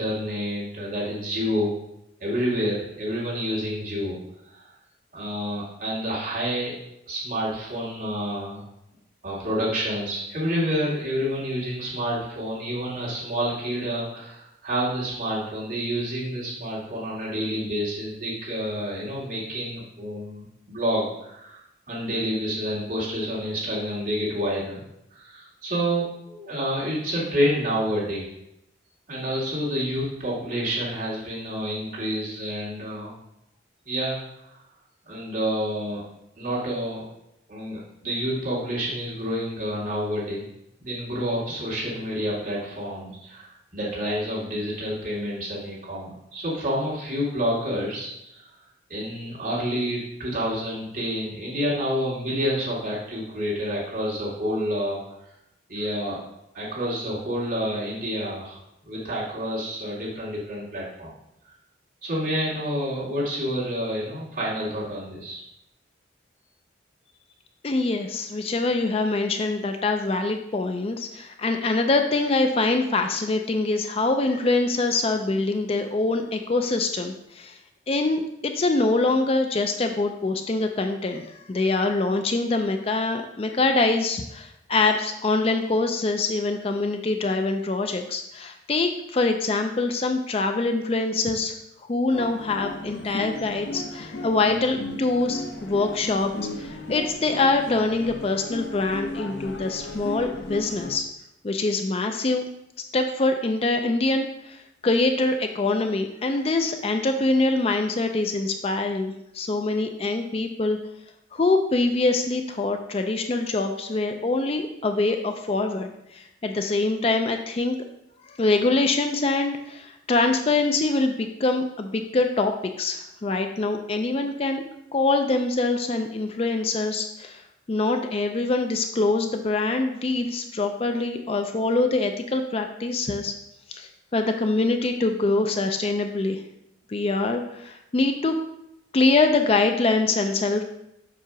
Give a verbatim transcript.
internet, uh, that is Jio, everywhere, everyone using Jio, uh, and the high smartphone uh, uh, productions everywhere, everyone using smartphone, even a small kid uh, have the smartphone, they using the smartphone on a daily basis, they c- uh, you know making um, blog on daily basis and post it on Instagram, they get viral. So uh, it's a trend nowadays. And also the youth population has been uh, increased, and uh, yeah, and uh, not uh, mm, the youth population is growing uh, nowadays. Then grow of social media platforms, that rise of digital payments and e-commerce. So from a few bloggers in early two thousand ten, India now uh, millions of active creators across the whole uh, yeah, across the whole uh, India, with across uh, different different platforms. So may I know what's your uh, you know final thought on this? Yes, whichever you have mentioned that are valid points. And another thing I find fascinating is how influencers are building their own ecosystem. In it's a no longer just about posting a content. They are launching the mecha mechanized apps, online courses, even community driven projects. Take for example some travel influencers who now have entire guides, a vital tours, workshops. It's they are turning a personal brand into the small business, which is massive step for India, Indian creator economy. And this entrepreneurial mindset is inspiring so many young people who previously thought traditional jobs were only a way of forward. At the same time, I think regulations and transparency will become a bigger topics. Right now anyone can call themselves an influencers. Not everyone disclose the brand deals properly or follow the ethical practices for the community to grow sustainably. We are need to clear the guidelines and self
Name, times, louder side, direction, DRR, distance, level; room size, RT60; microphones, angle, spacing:
voice 1, 0.0-1.7 2.2-4.2 4.5-4.7 5.1-6.8 7.1-8.6 9.2-21.6 21.9-24.8 25.1-28.3 29.1-33.1 33.8-34.6 35.1-36.0 36.4-37.1 37.5-40.4 40.8-48.5 48.9-55.1 55.7-56.2 56.5-58.6 58.8-61.1 62.0-65.4, equal, 45° right, -7 dB, 2.4 m, -28 dB
voice 2, 67.6-77.6 77.9-91.5 91.9-96.3 96.6-101.1 101.4-102.4 102.9-110.8 111.3-117.7 118.3-122.5 122.8-124.6 124.9-133.3 133.7-136.4 136.9-138.3 138.9-140.6, left 3 dB, 30° left, 5 dB, 0.4 m, -24 dB
sound 1, 92.1-101.0, left 2 dB, 60° left, 0.7 m, -35 dB
7.3 x 2.9 x 5.7 m, 0.82 s
head